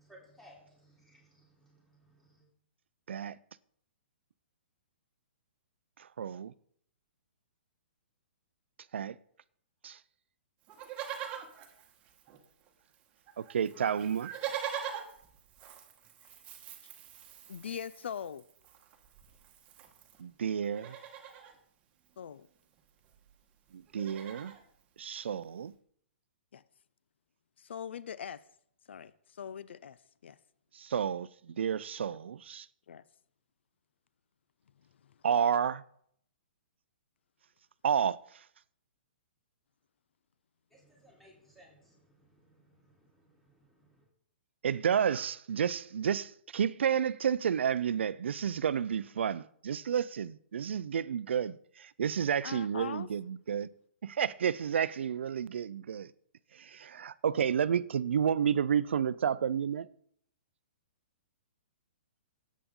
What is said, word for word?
Protect. That protect. Okay, Tauma. Dear soul. Dear soul. Dear soul. Yes. Soul with the S. Sorry. Soul with the S. Yes. Souls. Dear souls. Yes. Are off. This doesn't make sense. It does. Just just keep paying attention, Amunet. This is going to be fun. Just listen. This is getting good. This is actually really Uh-huh. getting good. This is actually really getting good. Okay, let me. Can you want me to read from the top, Amunet?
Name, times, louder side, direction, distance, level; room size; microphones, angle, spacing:
voice 1, 0.0-2.5 40.7-44.1, equal, 5° left, 3.5 m, -61 dB
voice 2, 6.0-6.5 8.9-9.2 9.8-10.0 13.4-14.3 20.2-21.0 23.7-24.5 25.0-25.7 30.7-32.7 35.2-35.8 37.8-38.4 44.6-53.7 54.0-56.1 56.5-59.9, right 8 dB, 80° right, 0.5 m, -31 dB
Livestock farm animals working animals, 10.7-12.7 12.9-13.0 13.3-20.2 20.6-21.6 22.8-22.9 23.0-23.3 23.7-24.6 25.2-25.3, right 9 dB, 20° right, 1.5 m, -43 dB
voice 3, 17.5-18.4 22.2-22.5 26.5-26.6 27.6-28.4 28.9-30.0 30.2-30.4 32.9-33.0 35.0-35.1 52.4-53.1, left 8 dB, 75° left, 0.6 m, -41 dB
17.0 x 8.4 x 3.8 m
hypercardioid pair, 160°, 6 cm